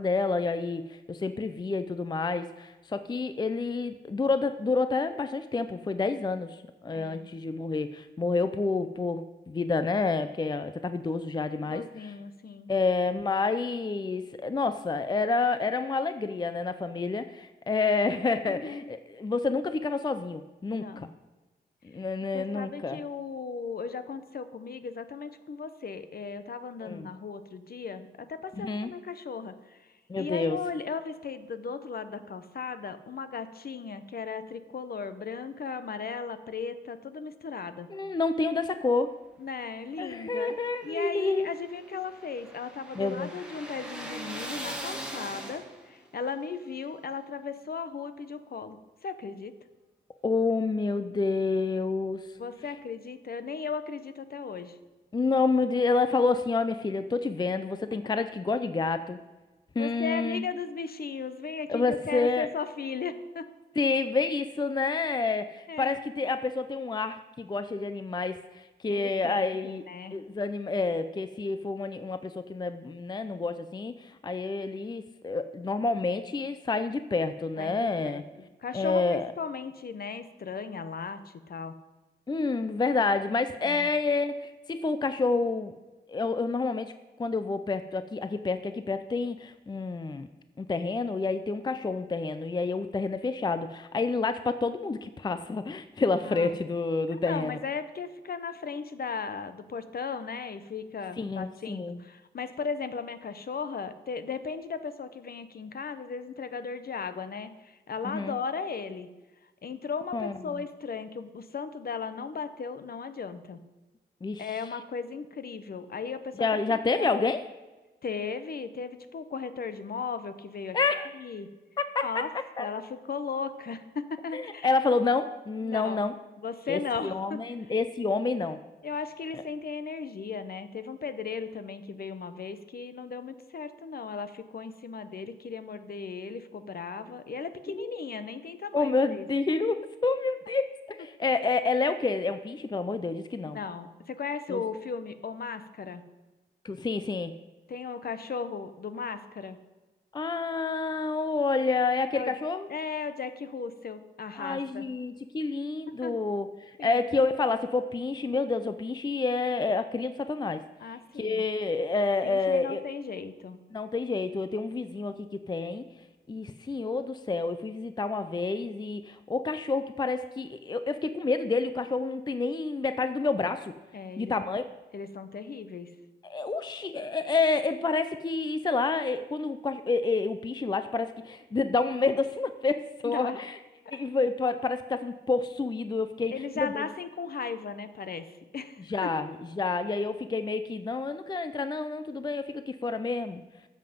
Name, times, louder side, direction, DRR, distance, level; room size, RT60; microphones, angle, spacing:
voice 1, 0.0-11.8 12.7-20.9 21.9-23.0 26.8-27.1 28.6-28.9 30.1-30.6 37.9-39.2 40.0-41.5 43.0-43.3 50.2-52.3 55.1-59.2 59.8-60.4 61.7-62.5 63.8-69.8 70.1-78.2 78.7-79.3 82.3-85.7 86.1-86.9 87.2-90.3 90.6-97.6 101.2-102.0 108.0-108.4 110.1-110.4 114.2-114.5 116.4-117.4 120.7-121.1 121.8-122.2 122.6-122.7 124.3-126.1 126.7-128.6 129.3-129.4 137.7-138.0 138.7-143.6 144.5-144.6 146.6-147.3 150.1-152.7 154.3-160.6 161.2-162.8 163.7-165.8 166.3-173.8 174.2-174.6 176.2-183.6 183.9-186.8 188.9-189.3 189.6-193.4, left 3 dB, 25° left, 11 dB, 0.4 m, -29 dB
voice 2, 6.9-7.3 11.7-12.7 18.5-18.8 20.7-21.1 22.3-29.9 30.1-37.9 39.4-40.6 40.8-48.8 49.0-49.5 52.4-54.8 59.8-63.5 65.7-66.0 68.9-70.2 77.6-78.2 78.6-81.7 83.6-83.9 94.0-94.1 96.2-96.6 97.1-109.1 109.6-113.6 114.4-117.2 118.0-120.8 121.1-121.5 122.0-122.3 122.6-124.7 125.6-126.1 126.4-127.7 128.8-139.3 143.4-146.0 147.7-149.6 152.1-152.3 152.7-154.9 155.9-156.2 156.8-157.0 160.8-161.5 162.2-163.6 173.9-174.6 174.9-175.9 183.0-183.4 186.3-189.1, left 5 dB, 55° left, 12 dB, 0.8 m, -36 dB
sound 1, 40.5-46.0, right 1 dB, 5° right, 1.7 m, -40 dB
13.5 x 7.5 x 5.1 m, 1.2 s
wide cardioid pair, 130°, 19 cm